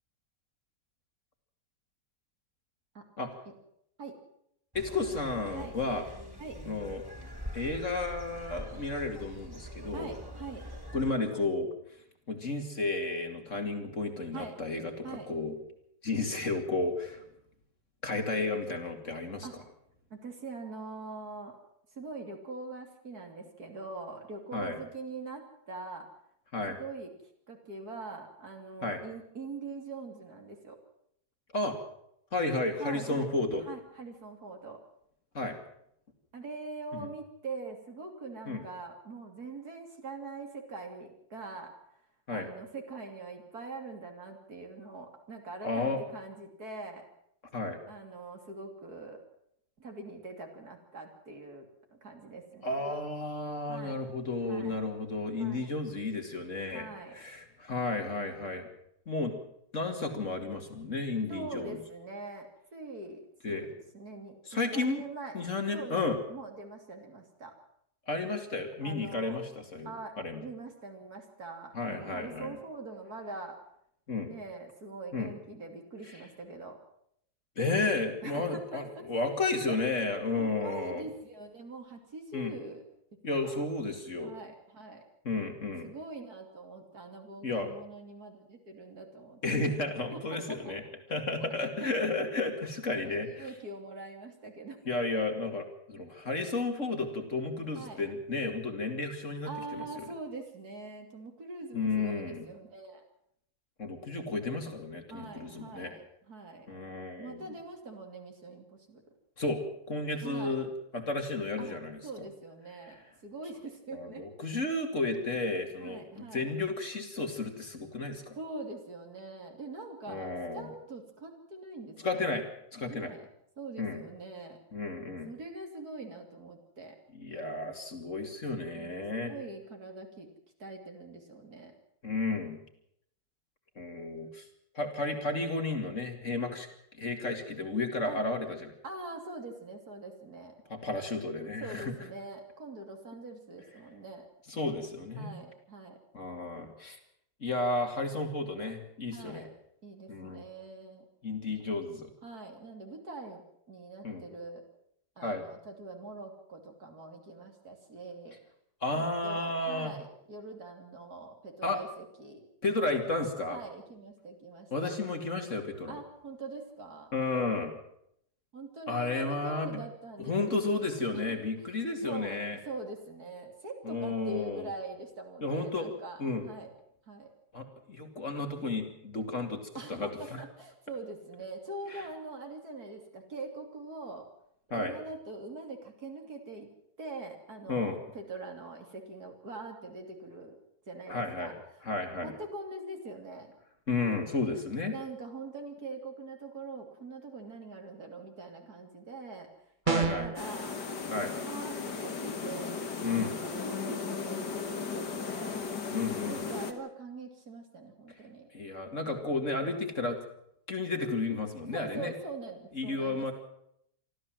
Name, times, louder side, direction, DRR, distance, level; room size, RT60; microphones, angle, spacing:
voice 1, 4.7-6.0 6.7-7.0 7.5-10.1 10.9-11.7 12.3-15.5 16.0-17.2 18.0-19.5 24.5-24.8 26.5-26.8 28.8-29.0 31.5-31.8 32.3-33.6 35.3-35.6 36.9-37.1 38.5-38.6 42.3-42.5 45.6-46.0 47.5-47.8 52.6-56.9 57.2-58.7 59.1-59.3 59.7-61.8 63.4-63.7 64.5-65.0 65.3-66.2 68.1-69.9 70.2-70.4 71.7-72.6 74.1-74.3 75.1-75.3 77.6-81.0 82.3-82.5 83.2-84.3 85.2-85.9 87.4-87.7 89.4-90.8 91.1-93.5 94.9-99.8 101.7-102.4 103.8-105.9 106.7-107.4 109.4-110.7 110.9-112.0 113.9-118.4 120.1-120.7 122.0-122.4 122.7-123.1 123.8-124.0 124.7-125.3 127.2-129.3 132.0-132.6 133.8-134.4 134.7-136.7 137.0-138.7 140.7-141.9 144.5-145.4 146.1-147.0 147.4-149.5 150.1-150.4 151.2-152.1 154.0-154.2 155.2-155.5 158.8-159.9 161.6-161.8 162.6-163.6 164.7-166.0 167.1-167.7 168.9-169.8 170.2-172.6 173.9-174.7 175.4-175.9 176.2-176.5 177.5-179.6 179.9-180.4 181.9-182.0 184.7-184.9 187.7-188.0 191.1-191.5 191.9-192.3 193.9-194.9 199.9-200.3 201.1-201.3 203.0-203.4 205.9-206.5 208.5-210.2 210.7-212.1 212.7-213.3, left 3 dB, 45° left, 5 dB, 2.7 m, -32 dB
sound 1, 4.7-11.1, equal, 10° right, 3.1 m, -44 dB
voice 2, 9.9-10.6 14.3-14.6 15.0-15.3 19.4-19.6 20.1-21.6 21.9-26.1 26.7-30.8 32.7-33.3 33.7-34.8 36.3-41.7 42.3-47.1 47.9-49.2 49.8-52.8 53.7-54.0 54.5-54.8 55.4-55.7 56.7-57.2 61.3-65.4 65.7-67.5 68.8-69.4 69.8-70.1 70.4-73.6 74.2-76.8 78.2-79.0 79.4-79.8 80.4-82.8 83.4-83.6 84.2-85.0 85.8-89.7 90.1-90.2 90.5-90.8 91.4-91.5 91.8-91.9 92.9-94.8 97.8-98.0 99.5-103.0 105.1-106.7 107.2-109.0 110.2-110.6 111.6-111.8 112.0-114.2 115.8-116.5 118.4-122.3 122.9-123.3 123.6-124.6 125.3-127.0 128.7-130.3 130.6-131.7 138.0-138.2 138.8-140.6 141.6-144.3 145.2-146.0 149.1-149.5 149.8-151.0 152.2-153.4 153.7-154.6 155.2-158.4 158.9-162.5 162.8-163.0 163.5-164.9 165.9-167.1 168.5-170.5 171.1-171.2 171.6-171.7 172.0-176.7 177.1-177.3 179.8-184.3 184.7-186.7 187.0-190.6 190.9-191.6 192.2-193.6 194.9-200.8 201.4-202.9 203.4-205.6 205.9-208.5 211.7-213.3, right 3 dB, 60° right, 3 dB, 3.5 m, -43 dB
sound 2, 199.9-200.4, right 4 dB, 30° right, 1.2 m, -28 dB
sound 3, 200.4-206.7, left 5 dB, 70° left, 2.3 m, -36 dB
24.5 x 14.0 x 7.6 m, 0.73 s
omnidirectional pair, 1.9 m